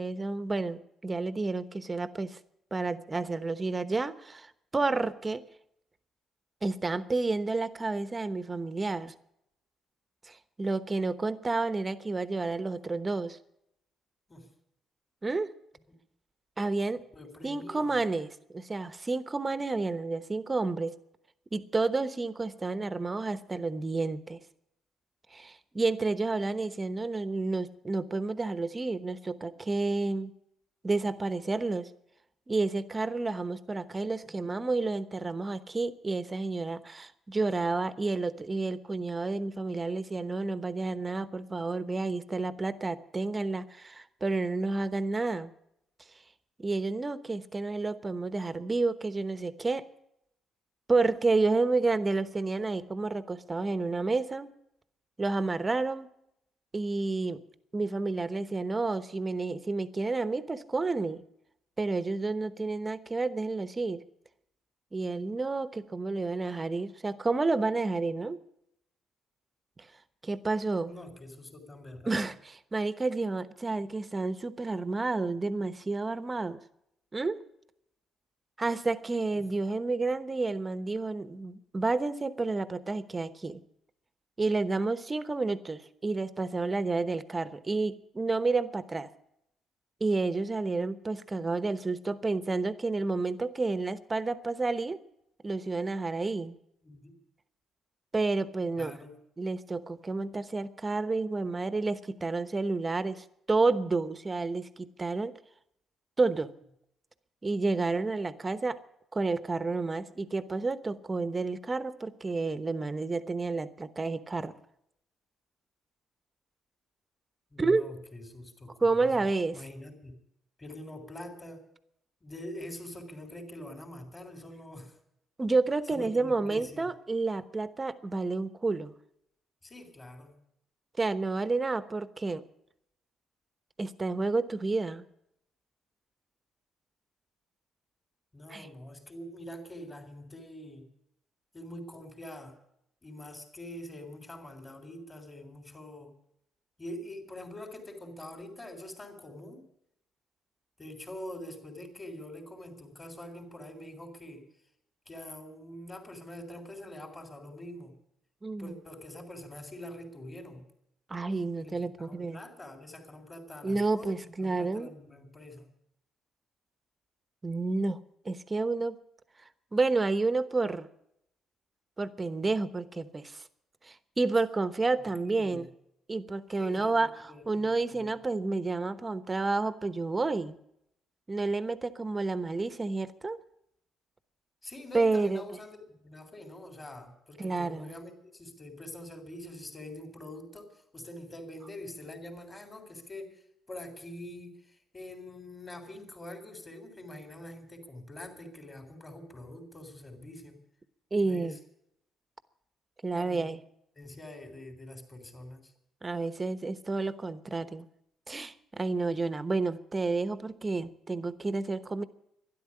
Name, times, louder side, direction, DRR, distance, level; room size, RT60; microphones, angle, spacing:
voice 1, 0.0-2.4 2.7-5.4 6.6-9.1 10.3-13.4 15.2-15.5 16.6-17.0 17.4-20.9 21.5-24.4 25.3-30.3 30.8-31.9 32.5-45.5 46.6-49.8 50.9-54.5 55.2-56.1 56.7-57.4 57.7-61.2 61.8-64.0 64.9-68.4 69.8-69.9 70.2-70.9 72.1-76.6 77.1-77.4 78.6-83.6 84.4-89.1 90.0-95.0 95.4-96.6 98.1-99.0 99.4-105.3 106.2-106.5 107.4-108.8 109.1-114.5 117.6-117.9 118.8-119.6 125.4-128.9 131.0-132.4 133.8-135.0 138.5-138.7 158.4-158.8 161.1-162.4 163.6-164.9 167.4-168.0 168.2-169.0 169.7-170.9 172.0-173.4 173.8-175.7 176.1-180.6 181.3-183.4 184.9-185.4 187.4-187.9 201.1-201.6 203.0-203.6 206.0-207.9 208.3-212.0, right 3 dB, 25° right, 12 dB, 1.0 m, -30 dB
voice 2, 17.1-18.0 34.2-34.3 70.9-72.2 79.3-79.5 96.8-97.2 98.8-99.1 117.5-118.7 119.0-119.1 119.5-120.2 120.6-121.6 122.2-125.0 125.9-126.9 129.6-130.4 138.3-140.9 141.5-142.6 143.0-146.1 146.8-149.6 150.8-154.5 155.1-157.9 158.6-160.7 161.5-165.7 175.2-175.7 176.6-178.2 184.6-200.6 201.2-201.6 203.1-203.5 204.0-205.7, left 1 dB, 25° left, 6 dB, 3.7 m, -45 dB
12.5 x 11.0 x 9.8 m, 0.77 s
cardioid pair, 90°, 0 cm